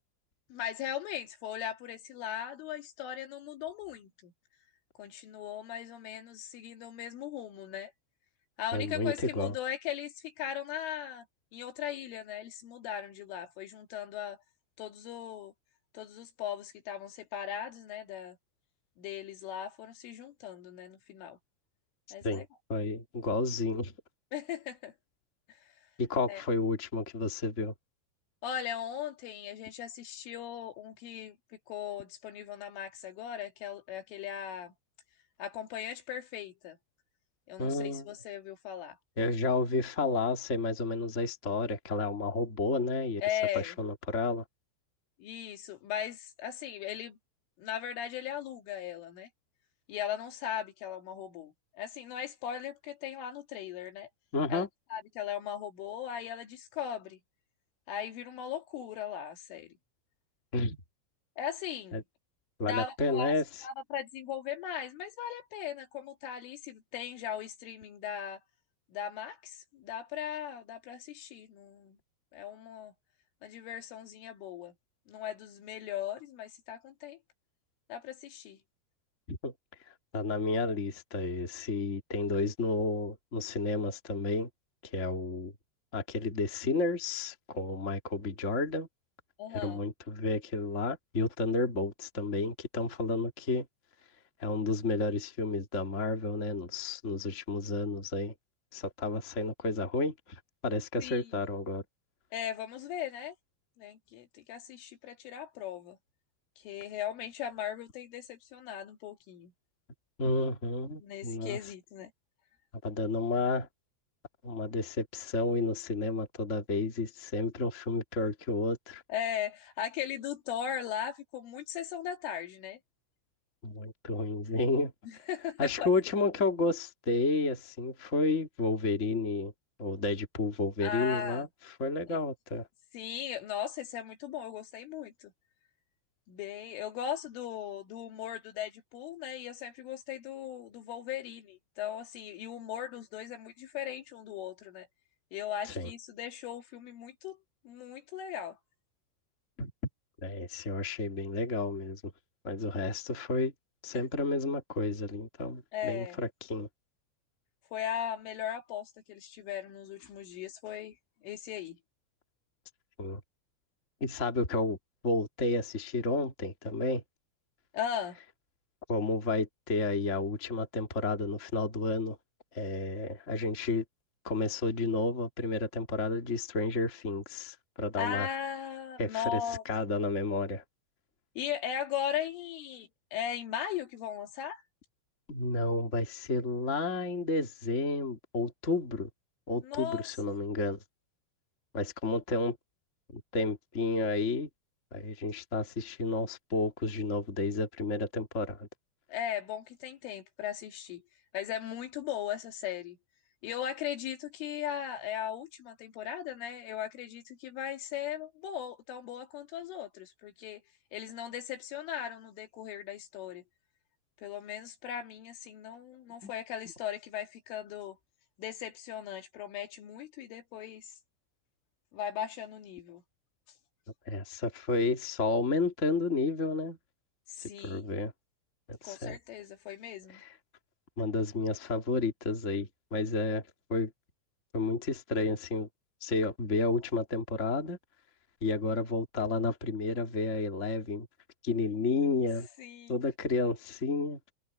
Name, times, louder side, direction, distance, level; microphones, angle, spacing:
voice 1, 0.5-4.3 5.0-7.9 8.6-11.3 11.5-14.4 14.8-15.5 15.9-18.4 19.0-21.4 22.1-22.5 24.3-24.9 26.3-26.4 28.4-31.4 31.7-34.7 35.4-36.8 37.5-39.0 43.2-43.8 45.2-47.2 47.6-49.3 49.9-54.1 54.5-54.7 54.9-57.2 57.9-59.7 61.4-62.0 62.6-63.3 63.6-68.4 68.9-72.0 72.3-72.9 73.4-74.7 75.1-77.2 77.9-78.6 89.4-89.8 101.0-101.4 102.3-103.4 103.8-106.0 106.6-109.5 111.0-112.1 119.1-122.8 125.1-125.9 130.8-131.5 132.1-132.2 132.9-135.3 136.3-144.9 145.3-147.4 147.7-148.6 155.7-156.2 157.7-161.0 161.2-161.8 167.7-168.2 178.0-179.6 181.4-184.6 189.6-190.4 199.1-201.0 201.3-203.0 203.4-210.6 210.9-213.4 214.2-218.0 218.4-220.9 221.9-223.0 227.3-227.8 228.8-230.2 242.6-242.9, left 10 dB, 70° left, 4.7 m, -38 dB
voice 2, 8.7-9.5 22.2-22.4 22.7-23.9 26.0-27.7 37.6-38.1 39.2-43.2 43.5-44.4 54.3-54.7 60.5-60.8 61.9-62.0 62.6-63.4 79.3-79.5 80.1-84.5 84.9-85.5 85.9-88.9 89.5-93.6 94.4-98.3 98.7-101.8 110.2-111.6 112.8-113.7 114.4-119.0 123.6-124.9 125.6-129.5 129.8-131.5 131.8-132.7 145.6-145.9 149.6-149.7 150.2-152.0 152.4-153.5 153.8-156.7 163.0-163.2 164.0-164.8 165.0-167.0 168.9-172.2 172.5-173.8 174.2-178.3 179.0-180.6 185.3-189.1 189.5-190.8 191.7-192.6 193.1-194.5 194.9-198.7 216.2-216.3 224.0-226.8 227.4-228.1 228.7-229.2 230.1-230.3 231.0-233.4 233.7-233.9 234.5-235.7 236.0-237.8 238.4-241.1 241.4-242.5 242.9-244.2, left 3 dB, 35° left, 1.2 m, -31 dB
omnidirectional pair, 6.0 m